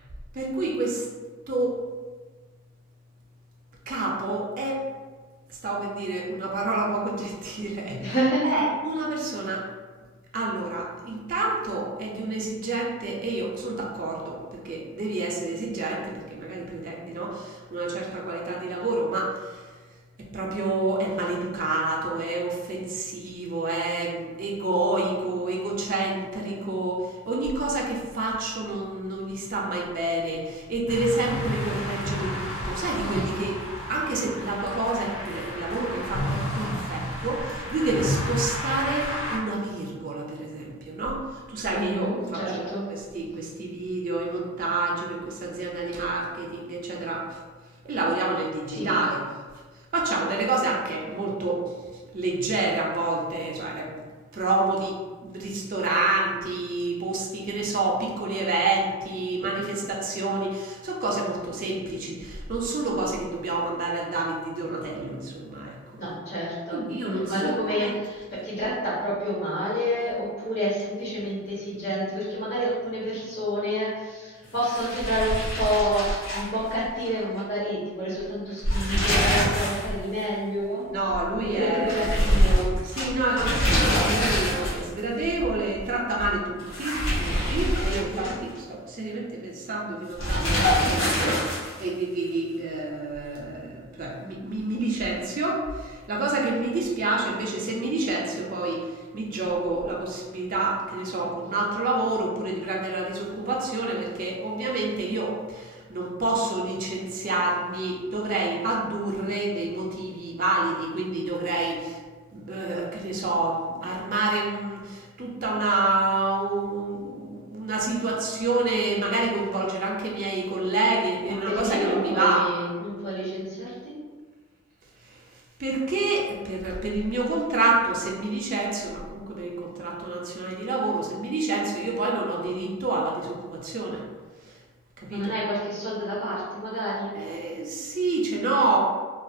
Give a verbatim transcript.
Per cui questo capo è, stavo per dire una parola poco gentile, è una persona, allora, intanto è di un esigente, e io sono d'accordo, perché devi essere esigente, perché magari pretendi, no, una certa qualità di lavoro, ma è proprio, è maleducato, è offensivo, è egoico, egocentrico, ogni cosa che faccio non, non gli sta mai bene e deve sempre correggere tutto. Sai di quelli che, anche se la tua cosa, il lavoro che fa è perfetto, lui deve spostare una virgola, per esempio, no? Tu sai che io faccio certo. questi, questi video, i montaggi per questa azienda di marketing, eccetera, e lavoriamo nel digitale. Facciamo delle cose anche molto leggere a volte, cioè promo di ristoranti, posti, che ne so, piccoli eventi, manifestazioni, sono cose molto semplici, non sono cose che dobbiamo mandare a David di Donatello, insomma, ecco. No, certo. Io non Ma so. tu come ti tratta proprio male oppure è semplicemente esigente? Perché magari alcune persone possono sembrare un po', un po' cattive, ma magari ti vuole soltanto spingere per di meglio. No, lui è sì, no, è sgradevole, tratta male tutti. Io infatti sto seriamente pensando di non e di, di, di eh, mi, mi, mi licenzio. La cosa che mi dispiace invece, se mi licenzio poi mi gioco la possibilità, che ne so, un altro lavoro oppure di prendere la disoccupazione, perché ovviamente io non posso licenziarmi, dovrei addurre dei motivi validi, quindi dovrei, eh, che ne so, armare un, tutta una, un, una situazione, magari coinvolgere anche i miei colleghi, è una cosa che non mi va. Non puoi licenziarti? Perché per, per il mio contratto, se mi licenzio, ma comunque per il contratto nazionale di lavoro, se mi licenzio io poi non ho diritto alla disoccupazione. Capito? Non hai qualche soldo da parte, magari? Eh, sì, ce n'ho,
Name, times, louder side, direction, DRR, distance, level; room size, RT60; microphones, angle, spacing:
voice 1, 0.3-1.1 1.5-1.8 3.9-4.8 5.5-8.1 8.4-9.6 10.3-19.7 20.3-33.6 33.9-47.4 47.8-49.2 49.9-54.0 54.3-54.9 55.2-66.0 66.7-67.9 74.4-74.5 80.8-82.1 82.8-112.0 112.3-122.7 125.0-134.0 134.4-134.6 135.0-135.4 137.1-138.8, right 2 dB, 40° right, -2 dB, 0.4 m, -28 dB
voice 2, 8.0-8.4 41.7-42.9 48.7-48.9 66.0-80.8 81.5-82.7 87.9-88.3 121.2-123.9 135.1-137.1, equal, 50° left, -13 dB, 1.0 m, -29 dB
sound 1, 30.9-39.4, left 1 dB, 30° left, 0.4 m, -31 dB
sound 2, 74.6-77.1 77.4-77.5 78.5-79.9 80.2-80.3 81.9-85.0 86.6-88.6 90.2-91.9, equal, 85° left, 1.0 m, -24 dB
2.3 x 2.1 x 2.6 m, 1.4 s
head